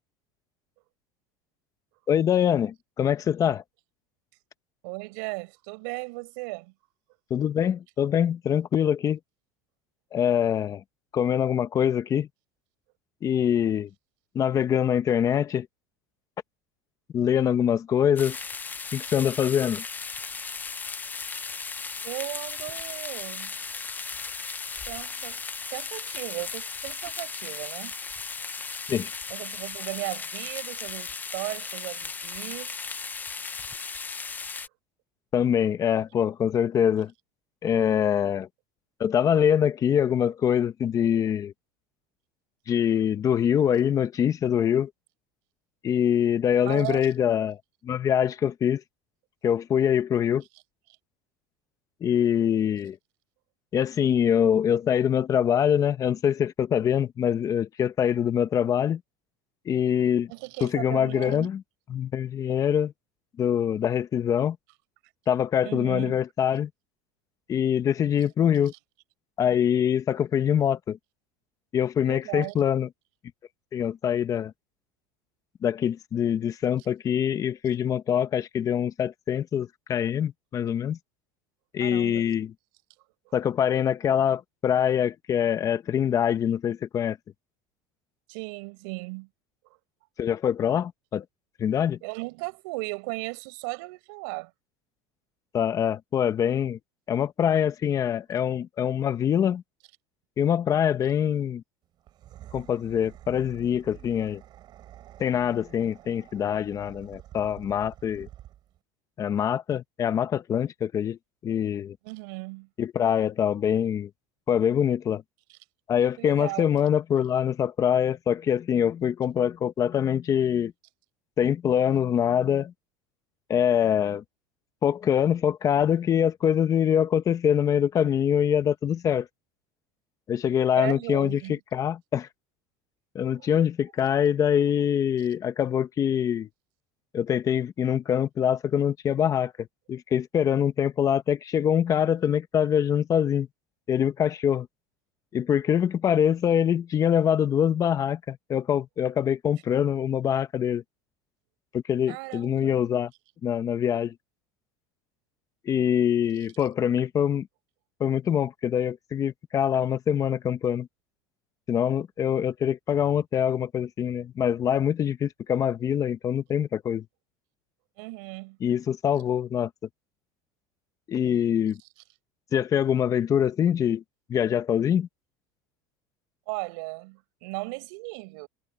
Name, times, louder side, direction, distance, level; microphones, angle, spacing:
voice 1, 2.1-3.6 7.3-9.2 10.1-10.8 11.1-12.3 13.2-13.9 14.3-15.7 17.1-18.4 18.9-19.8 28.9-29.1 35.3-37.1 37.6-38.5 39.0-41.5 42.7-44.9 45.8-47.6 47.8-48.8 49.4-50.4 52.0-53.0 53.7-59.0 59.6-60.3 60.6-61.6 61.9-62.9 63.4-64.6 65.3-66.7 67.5-68.7 69.4-71.0 71.7-72.9 73.7-74.5 75.6-81.0 81.7-82.5 83.3-87.2 90.2-91.2 91.6-92.0 95.5-96.8 97.1-99.6 100.4-101.6 102.5-104.4 105.2-108.3 109.2-111.2 111.4-111.9 112.8-114.1 114.5-115.2 115.9-120.7 121.4-122.7 123.5-124.2 124.8-129.3 130.3-132.3 133.1-136.5 137.1-143.5 143.9-144.7 145.3-150.8 151.7-153.1 153.4-154.1 155.6-157.5 158.0-160.9 161.7-167.0 168.6-169.7 171.1-171.8 172.5-174.0 174.3-175.1, left 9 dB, 35° left, 1.4 m, -24 dB
voice 2, 4.8-6.7 22.0-23.6 24.9-25.4 25.7-27.9 29.3-32.7 46.6-47.1 60.3-61.5 65.6-66.2 72.0-72.6 81.8-82.3 83.3-83.4 88.3-89.3 92.0-94.5 112.0-112.7 115.5-115.6 116.2-116.7 130.8-131.6 133.3-133.5 152.1-152.9 168.0-168.6 176.5-178.5, right 30 dB, 75° right, 5.3 m, -36 dB
sound 1, 18.2-34.7, left 5 dB, 15° left, 0.8 m, -36 dB
sound 2, 102.0-108.8, right 12 dB, 45° right, 6.0 m, -49 dB
supercardioid pair, 120°, 10 cm